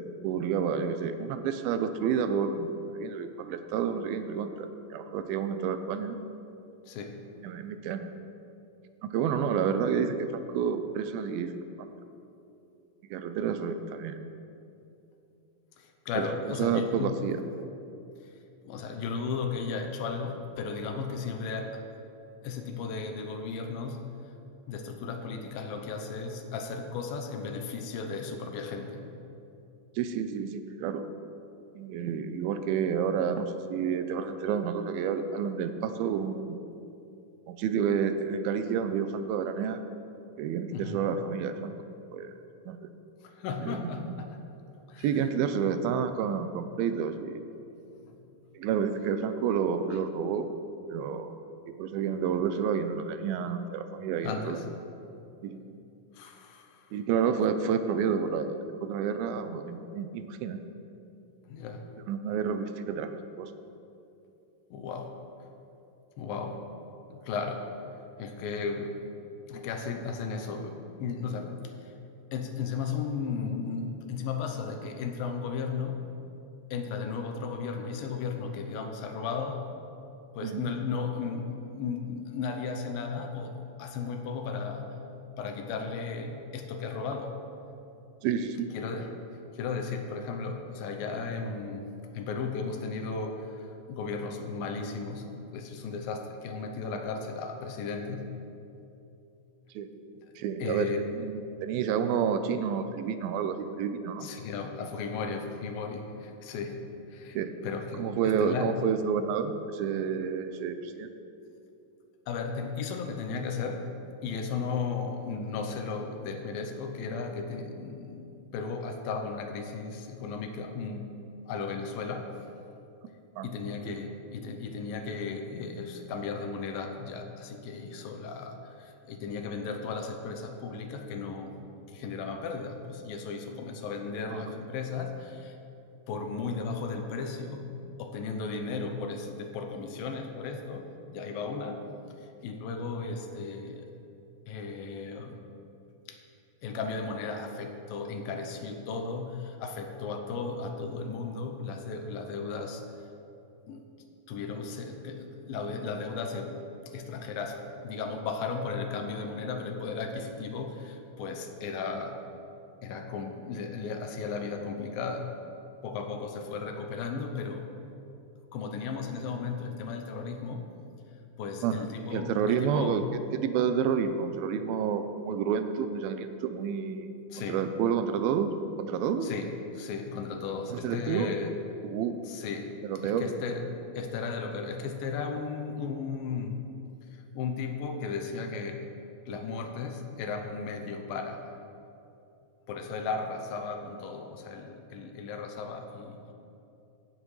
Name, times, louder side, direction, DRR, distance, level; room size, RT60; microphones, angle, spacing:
voice 1, 0.2-6.2 7.4-8.1 9.0-11.9 13.1-14.2 16.2-17.4 30.0-31.1 31.8-36.6 37.5-39.8 40.4-41.7 42.1-42.3 42.7-42.9 43.6-44.1 45.0-47.4 48.6-50.5 50.9-51.3 51.7-54.6 55.4-55.6 56.9-60.6 62.1-63.1 63.4-63.5 80.4-80.7 88.2-88.7 99.8-99.9 100.4-100.9 101.2-104.3 107.3-107.5 108.0-111.1 123.4-123.5 123.8-123.9 134.3-134.4 171.6-173.0 173.3-177.1 177.5-179.3 180.7-181.3 181.8-182.2 182.8-183.2 183.6-183.7, right 7 dB, 85° right, 9 dB, 2.4 m, -30 dB
voice 2, 6.9-7.2 15.8-17.1 18.7-21.8 22.4-24.1 24.7-29.1 40.7-41.0 43.2-44.4 44.9-45.1 48.1-48.2 54.2-54.6 56.1-56.8 61.5-61.9 64.7-65.2 66.2-66.6 67.1-67.7 68.2-69.0 69.5-71.9 72.3-76.1 76.7-79.6 80.4-84.9 85.4-87.3 88.7-89.1 89.5-98.3 100.1-100.2 100.6-101.0 104.2-106.8 107.1-107.4 107.6-108.7 112.3-113.9 114.2-121.2 121.5-122.3 123.4-131.5 131.9-135.6 136.1-141.8 142.2-143.9 144.5-145.4 146.1-146.2 146.6-152.8 153.7-153.9 154.3-162.2 162.8-165.3 165.8-167.7 168.5-170.6 171.4-173.0 177.3-177.6 179.2-181.6 182.3-182.7 183.0-183.6 184.0-186.6 187.1-188.9 189.3-191.5 192.7-196.2, left 5 dB, 80° left, 5 dB, 2.4 m, -35 dB
16.5 x 7.5 x 3.2 m, 2.8 s
omnidirectional pair, 4.3 m